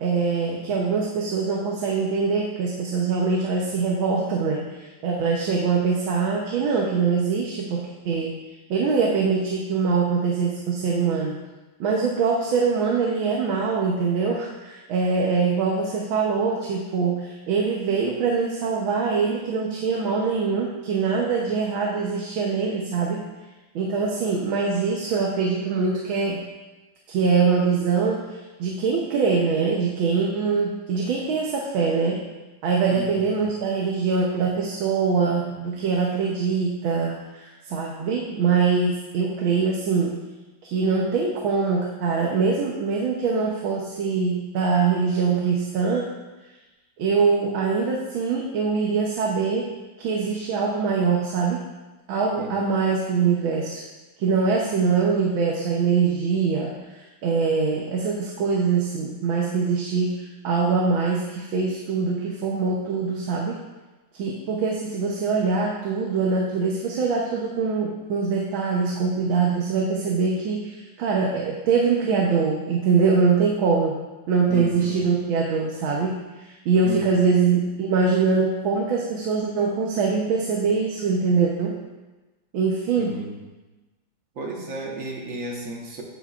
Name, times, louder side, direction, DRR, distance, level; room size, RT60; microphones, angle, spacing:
voice 1, 0.0-8.4 8.7-11.4 11.8-23.2 23.7-26.4 27.1-32.2 32.6-40.2 40.6-46.1 47.0-49.7 50.0-51.6 52.1-53.8 54.2-63.6 64.1-74.0 74.3-81.8 82.5-83.1, right 5 dB, 80° right, -2 dB, 1.7 m, -23 dB
voice 2, 32.9-33.4 52.4-52.5 74.5-75.2 76.8-77.4 83.0-83.4 84.3-86.0, right 1 dB, 45° right, -1 dB, 1.5 m, -34 dB
15.5 x 5.9 x 2.4 m, 1.2 s
omnidirectional pair, 2.2 m